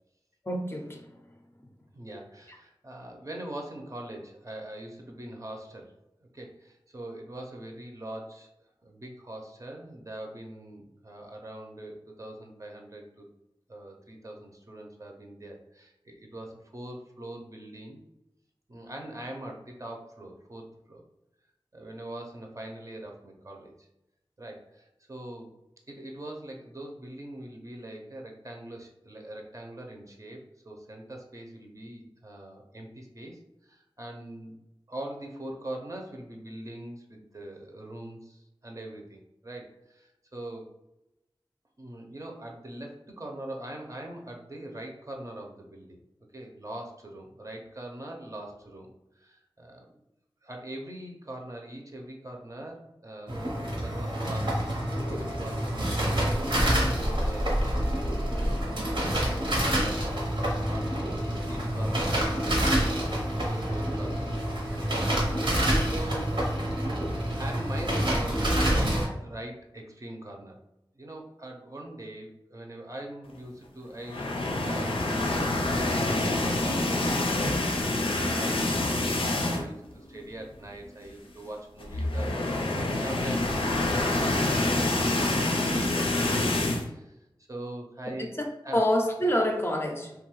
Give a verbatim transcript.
Okay, okay. Yeah. Uh, when I was in college, I, I used to be in hostel. Okay, so it was a very large, uh, big hostel. There have been uh, around uh, two thousand five hundred to uh, three thousand students who have been there. It, it was a four-floor building, mm, and I am at the top floor, fourth floor. Uh, when I was in the final year of my college, right? So it, it was like those building will be like a rectangular sh- like a rectangular in shape. So center space will be uh, empty space, and all the four corners will be buildings with uh, rooms and everything, right? So mm, you know, at the left corner, i am i am at the right corner of the building. Okay, last room, right corner, last room. um, at every corner, each every corner, uh, that corner will be one uh, each corner will be four corners. And mine was right extreme corner. You know, at one day, whenever i'm used to i used to I used to study at nights. I used to watch movies at sometimes I used to watch movies. So I It's a uh, hostel or a college?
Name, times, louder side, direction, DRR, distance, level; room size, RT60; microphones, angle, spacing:
voice 1, 0.4-1.1 2.5-2.6 88.2-90.1, equal, 25° left, 1 dB, 0.4 m, -27 dB
voice 2, 1.9-5.9 6.3-8.5 8.8-13.3 13.7-18.0 18.7-21.0 21.7-23.9 24.4-25.5 25.9-30.4 30.6-34.6 34.9-40.7 41.8-46.0 46.3-50.0 50.4-53.5 53.7-58.0 58.3-60.4 60.7-61.2 61.5-66.4 67.4-70.6 70.9-75.4 76.1-77.5 77.8-85.3 85.6-87.2 87.5-88.3 88.6-88.8, right 1 dB, 35° right, 1 dB, 0.6 m, -42 dB
sound 1, 53.3-69.1, equal, 70° right, 0.9 m, -27 dB
sound 2, 74.0-79.8 80.2-80.4 80.7-80.8 81.8-86.8, left 2 dB, 85° left, 0.4 m, -27 dB
2.6 x 2.3 x 3.0 m, 0.88 s
wide cardioid pair, 50°, 9 cm